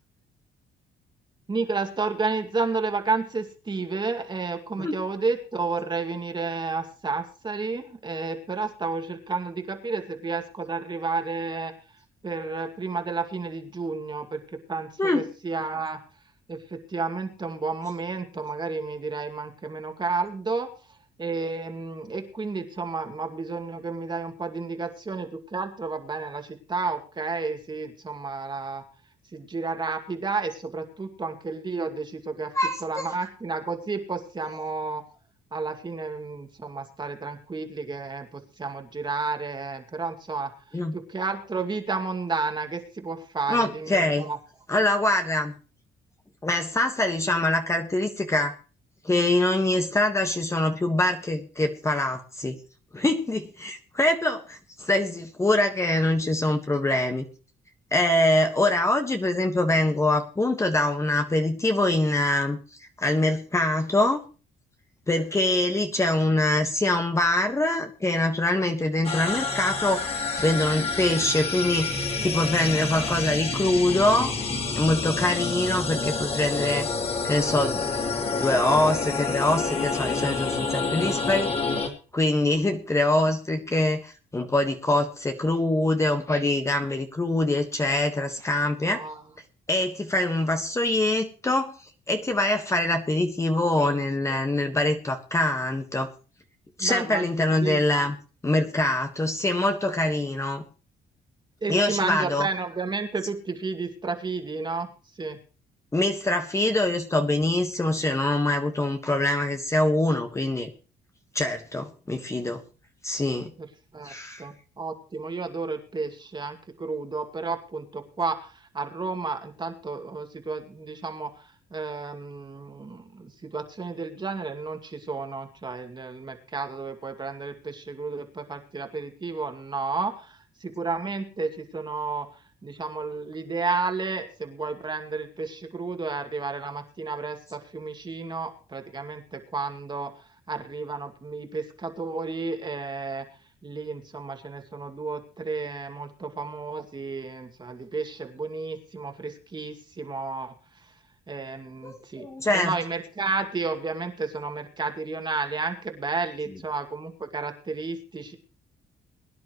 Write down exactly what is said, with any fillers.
Nicola, sto organizzando le vacanze estive e come ti avevo detto vorrei venire a Sassari, eh, però stavo cercando di capire se riesco ad arrivare per prima della fine di giugno, perché penso che Mm, sia effettivamente un buon momento, magari mi direi ma anche meno caldo. E, e quindi insomma ho bisogno che mi dai un po' di indicazioni, più che altro va bene la città, ok, sì, insomma la si gira rapida e soprattutto anche lì ho deciso che affitto la macchina così possiamo alla fine mm, insomma stare tranquilli che possiamo girare, però insomma no. più che altro vita mondana che si può fare, dimmi un Ok, po'. allora guarda, beh, Sassa diciamo ha la caratteristica che in ogni strada ci sono più bar che, che palazzi, quindi quello stai sicura che non ci sono problemi. Eh, ora, oggi per esempio vengo appunto da un aperitivo in, eh, al mercato perché lì c'è un, eh, sia un bar che naturalmente dentro al mercato vendono il pesce, quindi ti puoi prendere qualcosa di crudo, è molto carino perché puoi prendere, che ne so, due ostriche, tre ostriche, insomma, di solito sono sempre dispari, quindi tre ostriche, un po' di cozze crude, un po' di gamberi crudi, eccetera, scampi, eh, Ah, e ti fai un vassoietto e ti vai a fare l'aperitivo nel, nel baretto accanto, beh, sempre all'interno del bellissimo. mercato, sì, è molto carino. E Io si ci mangia vado, bene, ovviamente tutti fidi, strafidi, no? Sì. mi strafido, io sto benissimo, sì, non ho mai avuto un problema che sia uno, quindi certo, mi fido, sì. Perfetto, ottimo. Io adoro il pesce anche crudo, però appunto qua a Roma, intanto eh, situa- diciamo ehm, situazioni del genere non ci sono, cioè nel mercato dove puoi prendere il pesce crudo e poi farti l'aperitivo, no. Sicuramente ci sono, diciamo, l'ideale se vuoi prendere il pesce crudo è arrivare la mattina presto a Fiumicino, praticamente quando arrivano i pescatori. eh, Lì insomma ce ne sono due o tre molto famosi, insomma, di pesce buonissimo, freschissimo. Ehm, sì. Se no, i Certo. mercati ovviamente sono mercati rionali, anche belli, insomma, comunque caratteristici.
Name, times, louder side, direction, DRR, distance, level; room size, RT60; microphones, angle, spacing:
voice 1, 1.5-11.7 12.2-14.4 14.7-16.0 16.5-20.7 21.2-28.8 29.3-32.5 32.8-35.0 35.5-40.5 40.9-44.4 88.9-89.2 96.8-97.2 97.5-98.1 101.6-104.9 105.2-105.4 113.6-132.3 132.6-143.3 143.6-150.5 151.3-152.3 152.5-158.4, right 4 dB, 25° right, 5 dB, 2.3 m, -31 dB
voice 2, 32.5-33.1 40.7-41.0 43.5-44.2 44.7-45.5 46.4-48.5 49.0-52.5 52.9-57.2 57.9-62.6 63.0-64.2 65.1-70.1 70.4-74.3 74.7-76.9 77.2-77.8 78.4-81.5 82.1-89.0 89.7-91.8 92.1-96.1 96.8-98.1 98.4-100.6 101.7-102.5 105.9-110.7 111.3-112.6 113.0-113.5 114.0-114.5 151.8-152.7, left 1 dB, 15° left, 5 dB, 1.5 m, -24 dB
sound 1, 69.0-81.9, left 4 dB, 35° left, 3.2 m, -28 dB
22.0 x 10.5 x 3.1 m, 0.35 s
cardioid pair, 110°, 18 cm